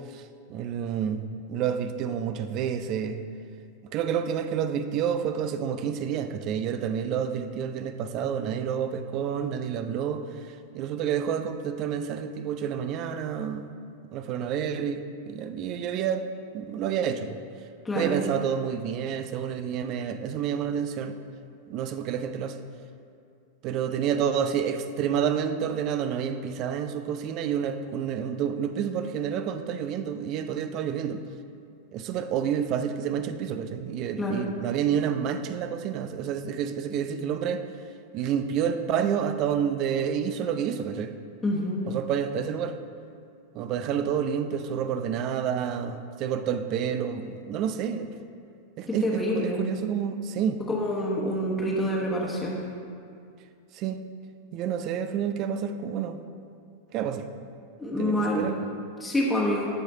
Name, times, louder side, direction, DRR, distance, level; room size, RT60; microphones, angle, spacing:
voice 1, 0.1-3.2 3.9-13.7 14.1-16.3 16.5-17.4 17.9-21.2 21.7-22.6 23.6-31.2 31.9-37.6 38.1-41.1 41.9-42.8 43.5-48.1 48.8-50.6 53.7-54.0 54.5-56.2 56.9-57.2 58.0-58.6, right 8 dB, 40° right, 10 dB, 0.5 m, -29 dB
voice 2, 17.8-18.2 34.2-34.4 41.4-41.8 48.9-49.7 50.7-52.6 57.8-58.5 59.0-59.7, left 1 dB, 10° left, -5 dB, 1.3 m, -27 dB
14.5 x 4.8 x 4.1 m, 2.5 s
figure-of-eight pair, 90°, 0 cm